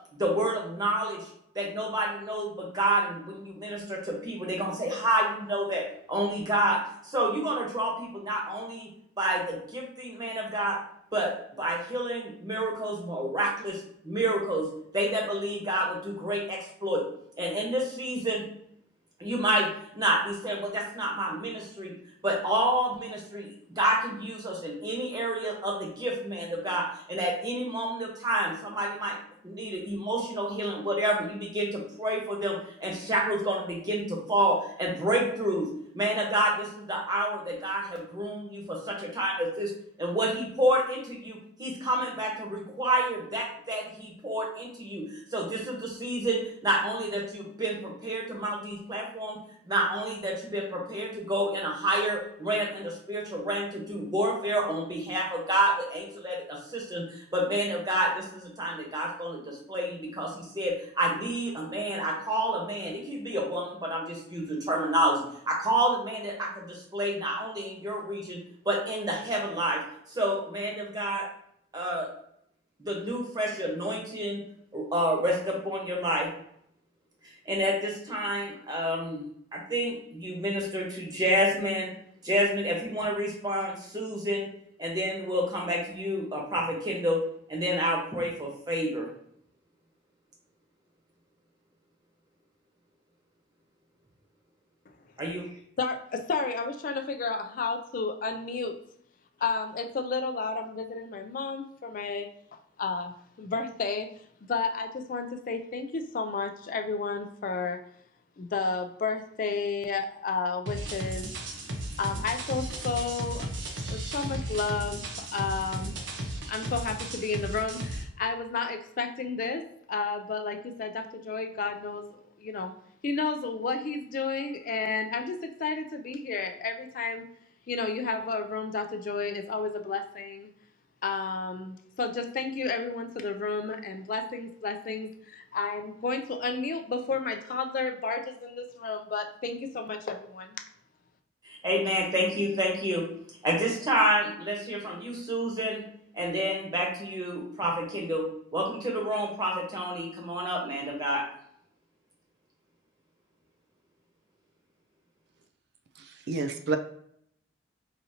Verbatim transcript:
the word of knowledge that nobody knows but God. And when you minister to people, they're going to say, how you know that? Only God. So you're going to draw people not only by the gifting, man of God, but by healing miracles, miraculous miracles. They that believe God will do great exploit. And in this season, you might not be saying, well, that's not my ministry. But all ministry, God can use us in any area of the gift, man of God. And at any moment of time, somebody might need an emotional healing, whatever. You begin to pray for them, and shackles going to begin to fall, and breakthroughs. Man of God, this is the hour that God has groomed you for such a time as this. And what he poured into you, he's coming back to require that that he poured into you. So this is the season, not only that you've been prepared to mount these platforms, not only that you've been prepared to go in a higher realm, in the spiritual realm, to do warfare on behalf of God with angelic assistance, but man of God, this is the time that God's going to display you, because he said, I need a man, I call a man. It can be a woman, but I'm just using terminology. I call a man that I can display not only in your region, but in the heaven life. So, man of God, uh, the new fresh anointing uh, rest upon your life. And at this time, um, I think you minister to Jasmine. Jasmine, if you want to respond, Susan, and then we'll come back to you, uh, Prophet Kendall, and then I'll pray for favor. Are you? Sorry, I was trying to figure out how to unmute. Um, it's a little loud. I'm visiting my mom for my uh, birthday, but I just wanted to say thank you so much, everyone, for the birthday uh, wishes. Um, I feel so so much love. Um, I'm so happy to be in the room. I was not expecting this, uh, but like you said, Doctor Joy, God knows, you know, He knows what He's doing, and I'm just excited to be here. Every time, you know, you have a room, Doctor Joy, it's always a blessing. Um, so just thank you, everyone, to the room, and blessings, blessings. I'm going to unmute before my toddler barges in this room, but thank you so much, everyone. Amen. Thank you. Thank you. At this time, let's hear from you, Susan, and then back to you, Prophet Kendall. Welcome to the room, Prophet Tony. Come on up, man of God. Yes, bless.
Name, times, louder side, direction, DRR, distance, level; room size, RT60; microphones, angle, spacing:
voice 1, 0.1-1.2 1.5-8.9 9.2-10.8 11.1-14.7 14.9-17.0 17.4-18.4 19.2-19.7 19.9-21.9 22.2-23.5 23.8-29.2 29.4-35.7 35.9-39.7 40.0-45.0 45.3-49.4 49.7-68.4 68.6-69.8 70.1-71.3 71.7-72.1 72.8-74.4 74.7-76.3 77.5-81.9 82.2-84.5 84.8-87.2 87.5-89.1 95.2-95.5 141.4-143.0 143.4-145.8 146.1-148.2 148.5-151.2, right 1 dB, 20° right, -1 dB, 1.0 m, -29 dB
voice 2, 95.8-98.8 99.4-102.3 102.8-103.1 103.4-104.1 104.5-107.8 108.4-111.3 112.0-113.5 113.9-116.0 116.5-122.7 123.0-127.2 127.7-130.5 131.0-140.6, left 4 dB, 50° left, 7 dB, 0.4 m, -32 dB
sound 1, 110.7-118.0, right 1 dB, 85° right, 0.7 m, -35 dB
voice 3, 156.0-156.8, right 3 dB, 60° right, 7 dB, 0.3 m, -30 dB
4.9 x 2.7 x 2.8 m, 0.68 s
head